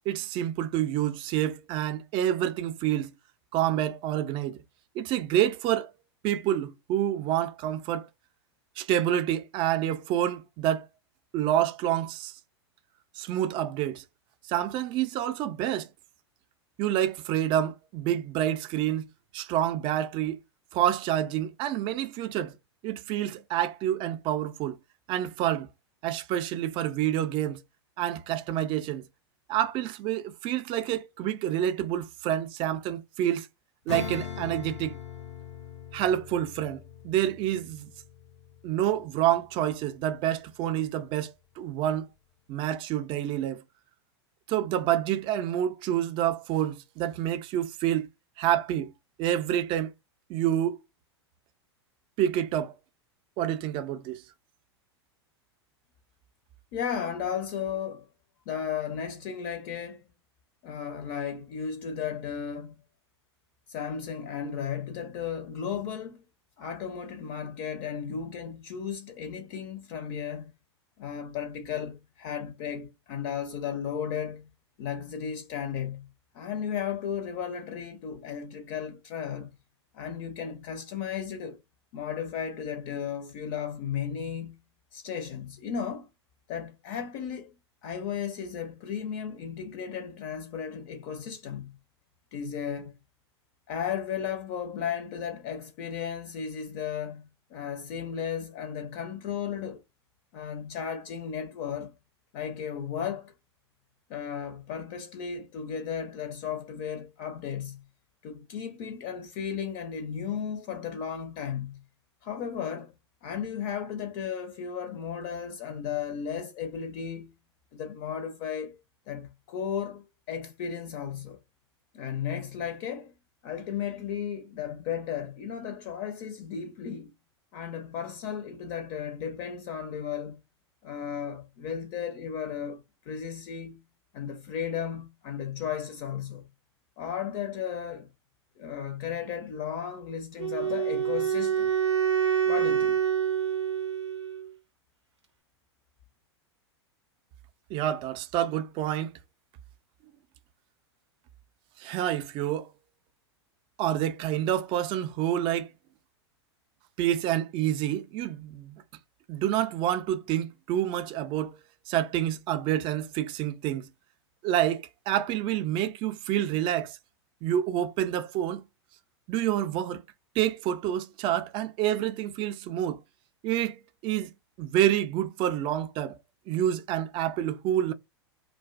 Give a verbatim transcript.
It's simple to use, safe, and everything feels calm and organized. It's a great for people who want comfort, stability, and a phone that lasts long, s- smooth updates. Samsung is also best. You like freedom, big bright screens, strong battery, fast charging, and many features. It feels active and powerful and fun, especially for video games and customizations. Apple feels like a quick, relatable friend. Samsung feels like an energetic, helpful friend. There is no wrong choices. The best phone is the best one match your daily life. So the budget and mood choose the phones that makes you feel happy every time you pick it up. What do you think about this? Yeah, and also the next thing like a uh, like used to that uh, Samsung Android to that uh, global automotive market, and you can choose anything from a uh, practical handbrake and also the loaded luxury standard. And you have to revolutionary to electrical truck, and you can customize it, modify to that uh, fuel of many stations. You know that Apple iOS is a premium integrated transparent ecosystem. It is a add well of uh, blind to that experience is, is the uh, seamless and the controlled uh, charging network like a work uh, purposely together to that software updates to keep it and feeling and a new for the long time. However, and you have to that uh, fewer models and the less ability to that modify that core experience also. And next like a ultimately the better, you know, the choice is deeply and personal into that uh, depends on your uh, welfare, your uh, privacy and the freedom and the choices also, or that uh, uh, created long listings of the ecosystem. What do you think? Yeah, that's the good point. Yeah, if you are the kind of person who like peace and easy, you do not want to think too much about settings, updates, and fixing things. Like Apple will make you feel relaxed. You open the phone, do your work, take photos, chat, and everything feels smooth. It is very good for long term use and Apple who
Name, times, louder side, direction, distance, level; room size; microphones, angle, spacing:
voice 1, 0.1-3.1 3.5-4.6 5.0-5.9 6.2-8.1 8.8-10.9 11.3-12.4 13.2-14.0 14.5-15.9 16.8-19.1 19.3-20.4 20.7-22.6 22.8-24.8 25.1-25.7 26.0-27.6 28.0-29.1 29.5-33.5 33.9-35.0 35.9-37.9 38.6-42.1 42.5-43.6 44.5-48.1 48.4-48.9 49.2-49.9 50.3-50.8 52.2-52.7 53.4-54.2 147.7-149.2 151.8-152.7 153.8-155.7 157.0-158.8 159.3-161.6 161.9-163.9 164.4-167.0 167.4-168.6 169.3-170.0 170.4-173.0 173.4-174.3 174.6-176.2 176.5-177.9, right 11 dB, 35° right, 0.3 m, -28 dB
Acoustic guitar / Strum, 33.9-39.9, left 6 dB, 85° left, 0.7 m, -41 dB
voice 2, 56.7-58.1 58.5-60.1 60.6-62.7 63.7-66.2 66.6-70.5 71.0-74.5 74.8-76.1 76.3-79.5 79.9-81.6 81.9-84.6 84.9-86.1 86.5-87.5 87.8-91.8 92.3-93.0 93.7-99.8 100.3-101.9 102.3-103.3 104.1-107.8 108.2-111.8 112.2-112.9 113.2-117.3 117.7-118.8 119.1-121.4 121.9-123.1 123.4-127.1 127.5-130.4 130.8-133.8 134.1-136.5 137.0-138.1 138.6-141.7 142.4-143.0, left 8 dB, 50° left, 0.5 m, -35 dB
Wind instrument woodwind instrument, 140.4-144.5, right 9 dB, 90° right, 0.5 m, -26 dB
2.4 x 2.2 x 2.3 m
hypercardioid pair, 95°, 14 cm